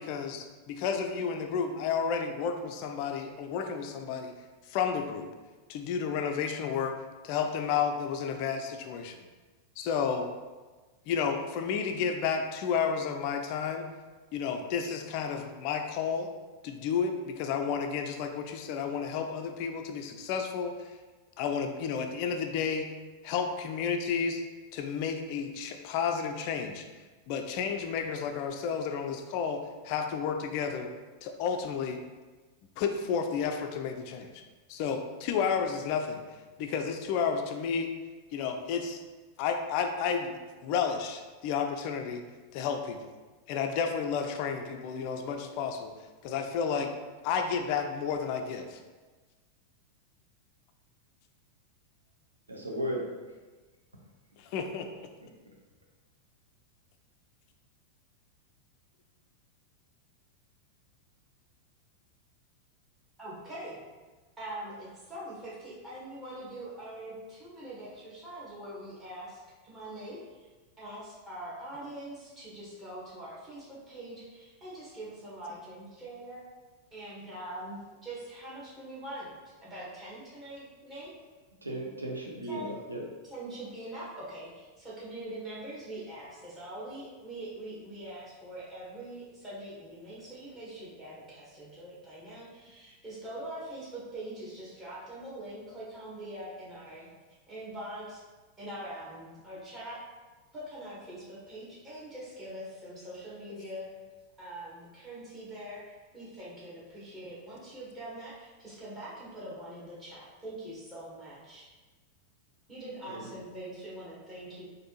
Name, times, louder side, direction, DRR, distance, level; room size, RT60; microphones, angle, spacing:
voice 1, 0.0-4.3 4.7-5.3 5.7-6.9 7.2-9.2 9.8-10.3 11.1-13.8 14.3-16.3 16.6-20.9 21.4-22.9 23.2-24.4 24.7-26.8 27.3-29.6 29.8-30.9 31.2-32.0 32.8-34.3 34.7-36.2 36.6-37.9 38.3-39.0 39.4-40.4 40.6-42.2 42.5-43.1 43.5-45.9 46.2-46.9 47.2-48.8 54.4-55.1, left 6 dB, 45° left, 6 dB, 0.3 m, -31 dB
voice 2, 52.5-53.1 81.6-83.0 113.0-113.3, right 1 dB, 80° right, -1 dB, 0.6 m, -35 dB
voice 3, 63.2-63.8 64.4-70.5 70.8-76.4 76.9-81.1 82.5-82.7 83.2-97.1 97.5-98.2 98.6-100.0 100.5-103.9 104.4-111.7 112.7-114.6, right 1 dB, 20° right, -8 dB, 1.5 m, -43 dB
4.1 x 2.6 x 3.0 m, 1.3 s
figure-of-eight pair, 90°, 0 cm